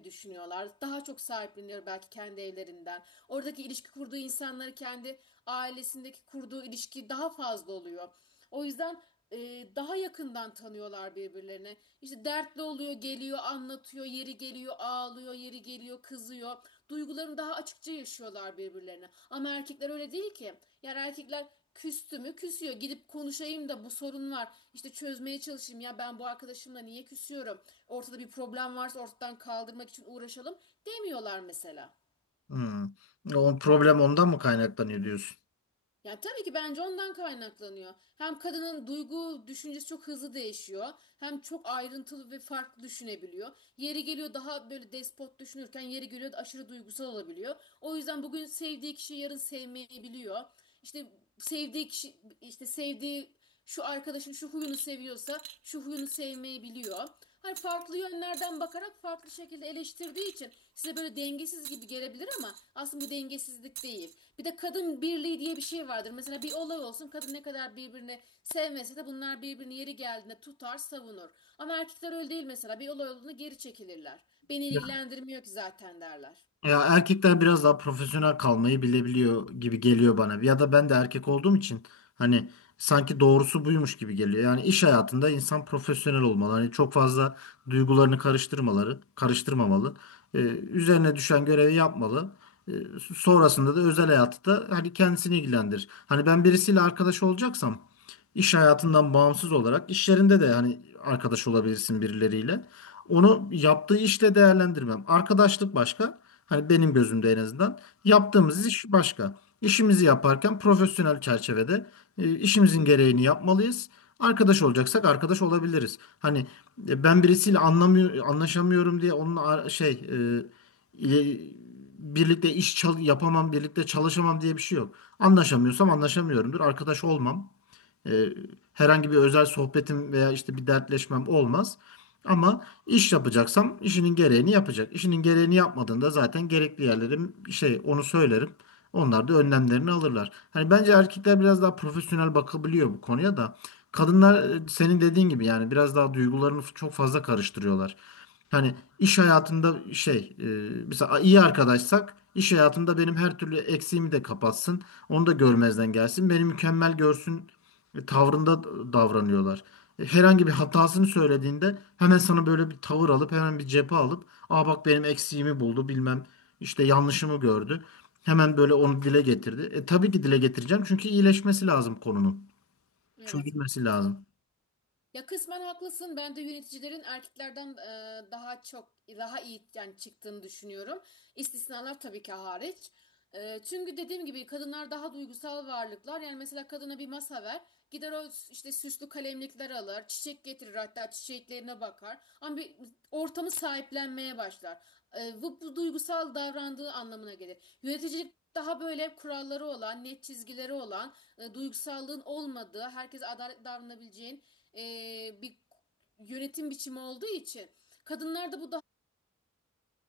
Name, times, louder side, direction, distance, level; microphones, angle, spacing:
voice 1, 0.0-8.2 8.5-31.9 36.0-50.5 50.8-53.3 53.7-57.2 57.4-74.2 74.5-76.4 108.6-108.8 173.2-173.5 175.1-204.4 204.7-205.6 206.2-207.7 208.1-208.8, left 2 dB, 25° left, 2.1 m, -40 dB
voice 2, 32.5-32.9 33.2-35.3 74.7-74.8 76.6-81.8 82.2-82.5 82.8-90.0 90.3-92.3 92.7-97.8 98.3-106.2 106.5-109.4 109.6-111.9 112.2-113.9 114.2-116.0 116.2-120.5 121.0-124.9 125.2-127.5 128.0-128.5 128.8-131.7 132.2-138.5 138.9-143.5 143.9-147.9 148.5-154.8 155.1-157.5 157.9-159.6 160.0-164.2 164.5-166.3 166.6-167.9 168.3-172.5 173.3-174.2, left 5 dB, 85° left, 0.8 m, -23 dB
sound 1, 54.6-54.9 55.3-55.6 56.0-56.4 56.8-57.1 57.6-57.8 58.3-58.8 59.2-59.5 60.0-60.5 60.8-61.3 61.6-62.0 62.3-62.6 63.0-63.2 63.8-64.1 65.5-66.0 66.3-67.4 68.2-68.3, right 13 dB, 85° right, 1.9 m, -45 dB
head